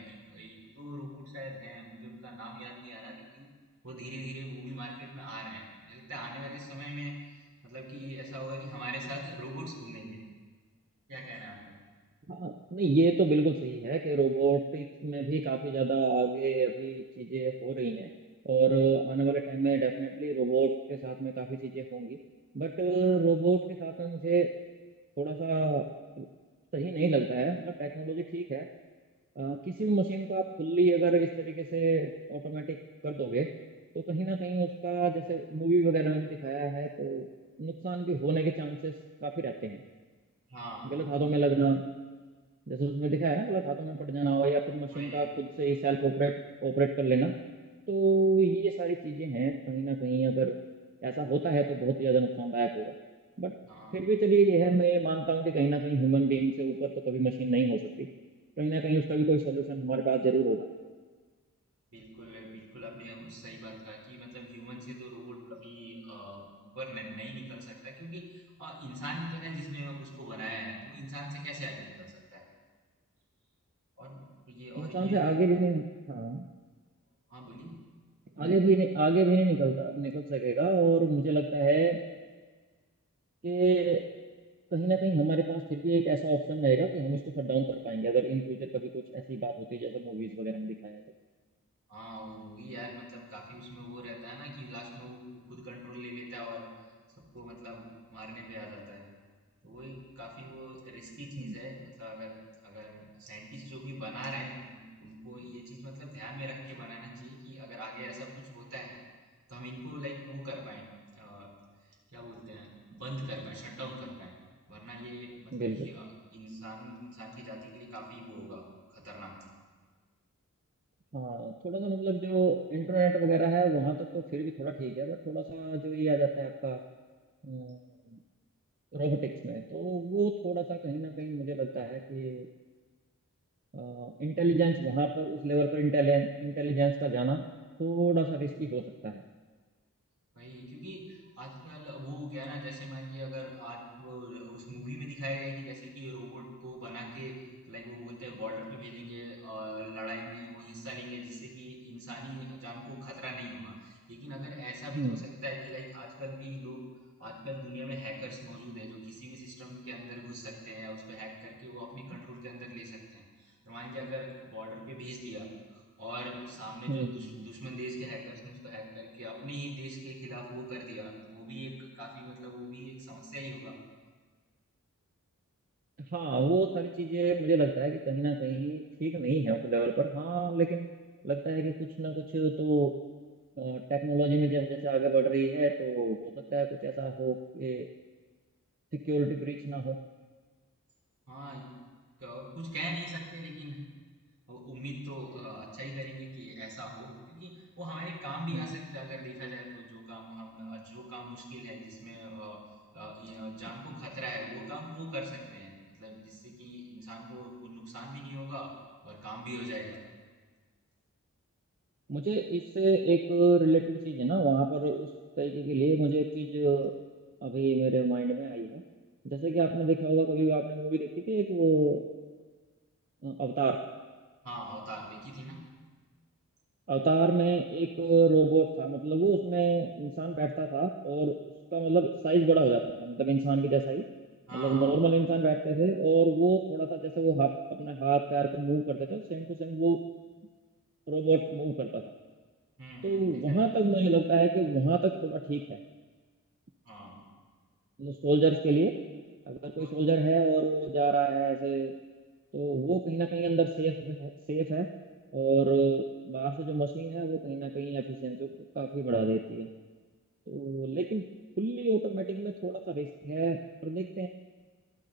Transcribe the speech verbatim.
दो रोबोट शायद हैं, मुझे उनका नाम याद नहीं आ रहा, लेकिन वो धीरे धीरे वो भी मार्केट में आ रहे हैं। मुझे लगता है आने वाले समय में मतलब कि ऐसा होगा कि हमारे साथ रोबोट्स घूमेंगे। क्या कहना है आपका? हाँ नहीं, ये तो बिल्कुल सही है कि रोबोटिक्स में भी काफ़ी ज़्यादा आगे अभी चीज़ें हो रही हैं, और आने वाले टाइम में डेफिनेटली रोबोट के साथ में काफ़ी चीज़ें होंगी। बट रोबोट के साथ में मुझे थोड़ा सा सही नहीं लगता है। मतलब टेक्नोलॉजी ठीक है, अ, किसी भी मशीन को आप फुल्ली अगर इस तरीके से ऑटोमेटिक कर दोगे तो कहीं ना कहीं उसका, जैसे मूवी वगैरह में दिखाया है, तो नुकसान भी होने के चांसेस काफ़ी रहते हैं। हाँ गलत हाथों में लगना, जैसे उसमें दिखाया है ना, गलत हाथों में पड़ जाना हो, या फिर मशीन वही। का खुद से ही सेल्फ ऑपरेट ऑपरेट कर लेना। तो ये सारी चीज़ें हैं, कहीं ना कहीं अगर ऐसा होता है तो बहुत ही ज़्यादा नुकसानदायक होगा। बट फिर हाँ भी चलिए, ये है, मैं मानता हूँ कि कहीं ना कहीं ह्यूमन बीइंग से ऊपर तो कभी मशीन नहीं हो सकती। कहीं ना कहीं उसका भी कोई सोल्यूशन हमारे पास जरूर होगा। बिल्कुल बिल्कुल, आपने सही बात कहा कि मतलब ह्यूमन से तो रोबोट कभी अ, ऊपर नहीं, नहीं निकल सकता, क्योंकि अ, इंसान जो है जिसने उसको बनाया है तो इंसान से कैसे आगे निकल सकता है। और ये और इंसान से ये आगे भी नहीं, हाँ, हाँ बोलिए। आगे भी नहीं, आगे भी नहीं निकलता निकल सकेगा। और मुझे लगता है कि कहीं ना कहीं हमारे पास फिर भी एक ऐसा ऑप्शन रहेगा कि हम इसको शट डाउन कर पाएंगे, अगर इन फ्यूचर कभी कुछ ऐसी बात होती है जैसे मूवीज वगैरह में दिखाया है तो। हाँ वही यार, मतलब काफी उसमें वो रहता है ना कि लास्ट में वो खुद कंट्रोल ले लेता है और सबको मतलब मारने पे आ जाता है। तो वही काफी वो रिस्की चीज है। मतलब अगर अगर साइंटिस्ट जो भी बना रहे हैं उन, उनको ये चीज मतलब ध्यान में रख के बनाना चाहिए कि अगर आगे ऐसा कुछ होता है तो हम इनको लाइक वो कर पाए, क्या बोलते हैं, बंद कर पाए, शट डाउन कर पाए। वरना ये मतलब कि बिल्कुल। अ, इंसान इंसान की जाति के लिए काफी वो होगा, खतरनाक। हाँ, थोड़ा सा मतलब जो इंटरनेट वगैरह है वहाँ तक तो फिर भी थोड़ा ठीक है, बट थोड़ा सा जो ये आ जाता है आपका रोबोटिक्स में, तो वो थोड़ा सा कहीं ना कहीं मुझे लगता है कि इंटेलिजेंस वहाँ पर, उस लेवल पर इंटेलिजेंस का जाना थोड़ा सा रिस्की हो सकता है। भाई क्योंकि आजकल वो हो गया ना, जैसे मान लिया अगर आज वो उस मूवी में दिखाया गया कि जैसे कि रोबोट को बना के लाइक वो बोलते हैं बॉर्डर पे भेजेंगे और लड़ाई में वो हिस्सा लेंगे जिससे कि इंसानी जान को खतरा नहीं होगा। लेकिन अगर ऐसा भी तो हो हम्म। सकता है कि लाइक आजकल भी लोग, आजकल दुनिया में हैकर्स मौजूद है जो किसी भी सिस्टम के अंदर घुस सकते हैं, उसको हैक करके वो अपने कंट्रोल के अंदर ले सकते हैं। तो मान लिया अगर बॉर्डर पे भेज दिया और सामने जो हम्म। दुश, दुश्मन देश के हैकर्स ने उसको हैक करके अपने ही देश के खिलाफ वो कर दिया, तो वो भी एक काफी मतलब वो भी एक समस्या ही होगा। हाँ, वो सारी चीज़ें मुझे लगता है कि कहीं ना कहीं ठीक नहीं है उस लेवल पर। हाँ, लेकिन लगता है कि कुछ ना कुछ तो टेक्नोलॉजी में जब जैसे आगे बढ़ रही है, तो हो सकता है कुछ ऐसा हो कि सिक्योरिटी ब्रीच ना हो। हाँ क- कुछ कह नहीं सकते, लेकिन वो उम्मीद तो अ, अच्छा ही करेंगे कि ऐसा हो, क्योंकि वो हमारे काम भी आ हम्म। सकता है। अगर देखा जाए तो जो काम हम अ, जो काम मुश्किल है जिसमें अ, अ, ये जान को खतरा है वो काम वो कर सकते हैं, मतलब जिससे कि इंसान को वो नुकसान भी नहीं होगा और काम भी हो जाएगा। मुझे इससे एक रिलेटेड चीज़ है ना, वहाँ पर उस तरीके के लिए मुझे एक चीज़ अभी मेरे माइंड में आई है। जैसे कि आपने देखा होगा, कभी आपने मूवी देखी थी एक, वो अ, अवतार। हाँ अवतार देखी थी ना। अवतार में एक रोबोट था, मतलब वो उसमें इंसान बैठता था और उसका मतलब साइज बड़ा हो जाता था, मतलब इंसान के जैसा ही, हाँ मतलब हाँ नॉर्मल इंसान बैठते थे, और वो थोड़ा सा जैसे वो हाथ, अपने हाथ पैर को मूव करते थे, सेम टू सेम वो रोबोट मूव करता था। हम्म तो हम्म देखा है। वहां तक मुझे लगता है कि वहां तक थोड़ा ठीक है, हाँ मतलब सोल्जर्स के लिए। अगर कोई वो सोल्जर है और वो जा रहा है ऐसे, तो वो कहीं ना कहीं अंदर सेफ है, सेफ है। और बाहर से जो मशीन है वो कहीं ना कहीं एफिशिएंसी को काफ़ी बढ़ा देती है। तो लेकिन फुल्ली ऑटोमेटिक में थोड़ा सा रिस्क है, पर देखते हैं।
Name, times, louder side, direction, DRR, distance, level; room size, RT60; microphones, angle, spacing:
voice 1, 0.0-3.5 3.8-7.1 7.6-10.3 11.1-11.8 40.5-41.2 44.9-45.3 53.6-54.1 61.9-72.4 74.0-75.2 77.3-77.9 91.9-96.7 97.2-99.1 99.6-102.4 102.6-109.0 109.5-111.5 112.1-114.3 114.7-119.5 140.3-147.4 147.7-156.9 157.2-173.8 191.3-191.9 192.2-193.8 194.5-202.6 202.9-208.7 209.0-210.0 224.4-225.7 234.5-235.0 242.8-243.6 246.8-247.3 249.8-250.0, equal, 70° right, -1 dB, 4.1 m, -42 dB
voice 2, 12.3-18.1 18.4-22.2 22.5-24.5 25.2-25.8 26.2-26.3 26.7-28.7 29.4-32.8 33.0-33.5 33.9-37.3 37.6-38.9 39.2-39.8 40.8-41.8 42.7-46.3 46.6-47.4 47.9-50.6 51.0-52.9 53.4-53.6 53.9-58.1 58.6-60.7 74.8-76.5 78.4-82.0 83.4-84.1 84.7-91.0 101.4-101.6 115.5-115.9 121.1-126.8 127.4-127.8 128.1-128.2 128.9-132.5 133.7-137.4 137.8-139.2 154.9-155.2 166.9-167.3 176.1-180.9 181.2-183.0 183.6-187.9 188.9-190.0 198.5-198.7 212.1-215.1 215.4-216.9 217.4-218.8 219.2-222.0 223.2-223.8 226.9-231.3 231.7-234.0 234.5-240.0 241.1-242.0 243.0-245.8 248.0-248.9 249.5-251.9 252.5-254.9 255.3-258.5 258.8-259.7 260.5-261.3 261.6-264.3, right 3 dB, 40° right, 5 dB, 0.6 m, -28 dB
23.5 x 13.0 x 3.9 m, 1.4 s
head